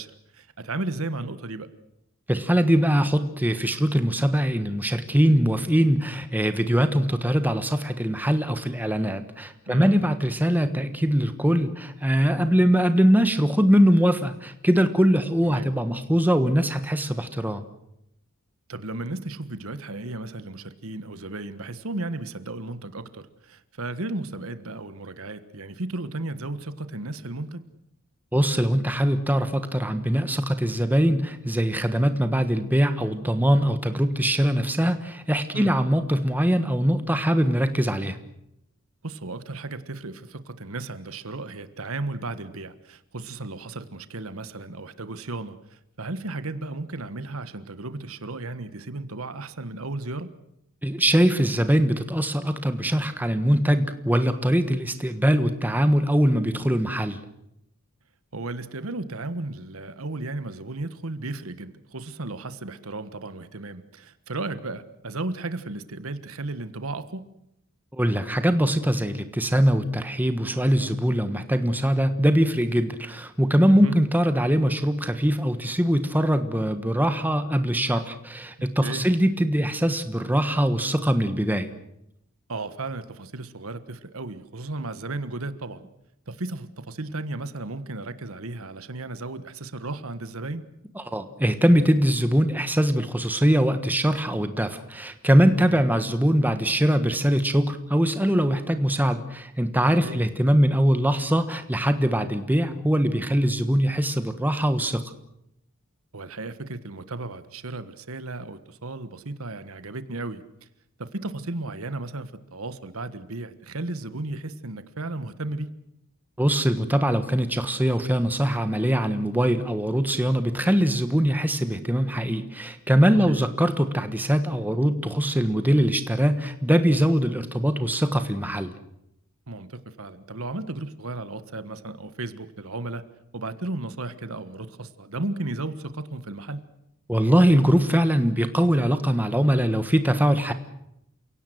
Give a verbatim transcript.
أتعامل إزاي مع النقطة دي بقى؟ في الحالة دي بقى حُط في شروط المسابقة إن المشاركين موافقين آآ فيديوهاتهم تتعرض على صفحة المحل أو في الإعلانات، كمان ابعت رسالة تأكيد للكل آآ قبل ما قبل النشر وخُد منه موافقة، كده الكل حقوقه هتبقى محفوظة والناس هتحس باحترام. طب لما الناس تشوف فيديوهات حقيقية مثلا لمشاركين أو زباين بحسهم يعني بيصدقوا المنتج أكتر. فغير المسابقات بقى والمراجعات يعني في طرق تانية تزود ثقة الناس في المنتج؟ بُص، لو أنت حابب تعرف أكتر عن بناء ثقة الزباين زي خدمات ما بعد البيع أو الضمان أو تجربة الشرا نفسها، احكِ لي عن موقف معين أو نقطة حابب نركّز عليها. بص، هو أكتر حاجة بتفرق في ثقة الناس عند الشراء هي التعامل بعد البيع، خصوصا لو حصلت مشكلة مثلا أو احتاجوا صيانة. فهل في حاجات بقى ممكن أعملها عشان تجربة الشراء يعني تسيب انطباع أحسن من أول زيارة؟ شايف الزباين بتتأثّر أكتر بشرحك عن المنتج والّا بطريقة الاستقبال والتعامل أول ما بيدخلوا المحل؟ هو الاستقبال والتعاون أول يعني ما الزبون يدخل بيفرق جدا، خصوصا لو حس باحترام طبعا واهتمام. في رأيك بقى أزود حاجة في الاستقبال تخلي الانطباع أقوى؟ أقول لك حاجات بسيطة زي الابتسامة والترحيب وسؤال الزبون لو محتاج مساعدة ده بيفرق جدا، وكمان ممكن مهم. تعرض عليه مشروب خفيف أو تسيبه يتفرج ب- براحة قبل الشرح. اوكي. التفاصيل دي بتدي إحساس بالراحة والثقة من البداية. اه فعلا التفاصيل الصغيرة بتفرق قوي، خصوصا مع الزباين الجداد طبعا. طب في تف- تفاصيل تانية مثلا ممكن أركز عليها علشان يعني أزود إحساس الراحة عند الزباين؟ آه اهتم تدي الزبون إحساس بالخصوصية وقت الشرح أو الدفع، كمان تابع مع الزبون بعد الشراء برسالة شكر أو اسأله لو احتاج مساعدة. أنت عارف الاهتمام من أول لحظة لحد بعد البيع هو اللي بيخلي الزبون يحس بالراحة والثقة. هو الحقيقة فكرة المتابعة بعد الشراء برسالة أو اتصال بسيطة يعني عجبتني قوي. طب في تفاصيل معينة مثلا في التواصل بعد البيع تخلي الزبون يحس إنك فعلا مهتم بيه؟ بص، المتابعة لو كانت شخصية وفيها نصائح عملية عن الموبايل أو عروض صيانة بتخلي الزبون يحس باهتمام حقيقي، كمان لو اوكي. ذكرته بتحديثات أو عروض تخص الموديل اللي اشتراه ده بيزود الارتباط والثقة في المحل. منطقي فعلا. طب لو عملت جروب صغير على واتساب مثلا أو فيسبوك للعملاء وبعت لهم نصايح كده أو عروض خاصة، ده ممكن يزود ثقتهم في المحل؟ والله الجروب فعلا بيقوي العلاقة مع العملاء لو في تفاعل حقيقي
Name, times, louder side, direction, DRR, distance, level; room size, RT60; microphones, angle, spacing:
voice 1, 0.0-1.7 9.7-10.1 15.5-15.8 18.7-27.6 35.5-35.7 39.0-50.3 58.3-67.3 73.7-74.0 78.6-79.1 82.5-85.8 86.3-90.6 95.6-96.0 100.0-100.3 106.1-110.7 111.0-115.7 123.1-123.4 129.5-133.0 133.3-136.6, right 2 dB, 80° right, 12 dB, 1.4 m, -34 dB
voice 2, 2.3-17.7 28.3-38.2 50.8-57.2 67.9-81.7 90.9-105.1 116.4-128.7 137.1-140.5, equal, 10° right, 9 dB, 1.3 m, -22 dB
29.0 x 17.5 x 7.8 m, 0.79 s
head